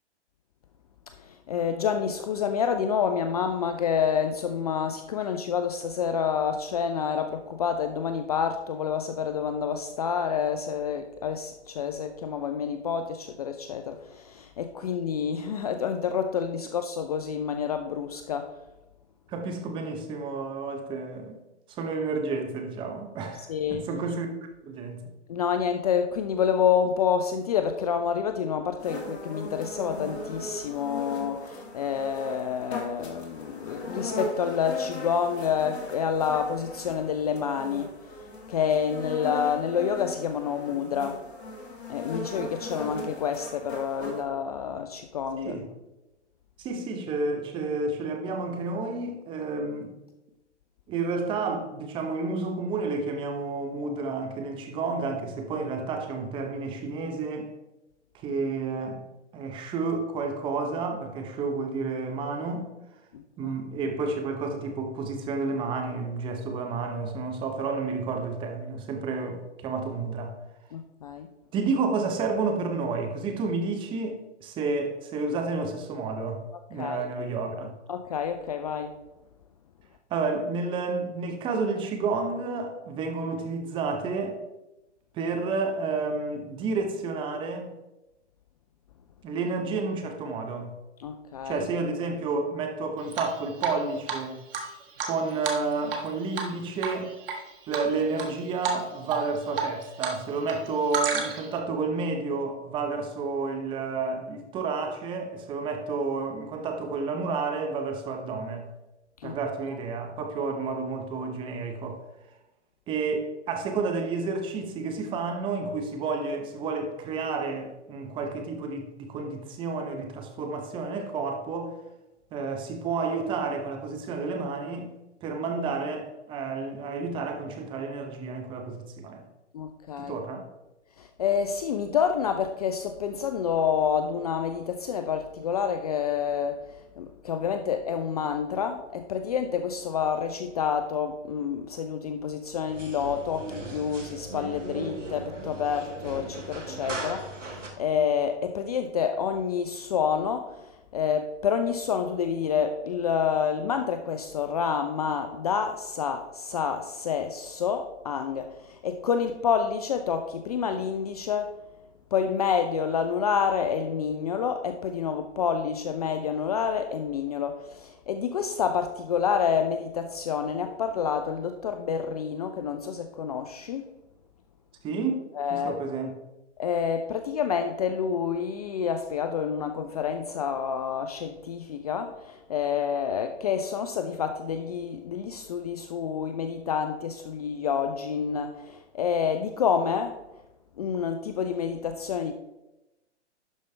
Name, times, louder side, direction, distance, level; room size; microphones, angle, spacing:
voice 1, 1.2-18.5 23.4-23.8 25.3-38.0 38.5-41.2 41.9-45.6 63.1-63.5 70.7-71.3 76.8-77.0 77.9-78.9 91.0-91.7 109.2-109.4 129.5-130.1 131.0-136.7 137.0-161.5 162.1-173.9 175.4-175.8 176.6-190.2 190.8-192.3, left 7 dB, 35° left, 0.4 m, -28 dB
voice 2, 19.3-21.4 21.7-24.3 24.6-25.0 45.4-45.7 46.6-50.0 50.9-57.5 58.1-59.0 59.3-62.7 63.4-70.3 71.5-76.4 76.7-77.7 80.1-84.4 85.1-87.7 89.2-90.7 91.4-94.4 95.0-97.1 97.7-108.7 109.2-112.0 112.9-121.7 122.3-124.9 125.2-129.3 130.0-130.5 174.8-175.2 175.5-176.1, right 4 dB, 15° right, 0.7 m, -30 dB
sound 1, 28.8-44.2, left 2 dB, 60° left, 2.5 m, -38 dB
Drip, 93.1-93.8 94.1-94.2 94.5-96.1 96.3-96.5 96.8-97.4 97.7-98.3 98.6-98.8 99.1-100.1 100.4-101.5, right 5 dB, 50° right, 1.7 m, -31 dB
Evening in hospital, 142.7-147.7, right 2 dB, 90° right, 1.8 m, -38 dB
11.5 x 5.0 x 3.3 m
hypercardioid pair, 135°, 36 cm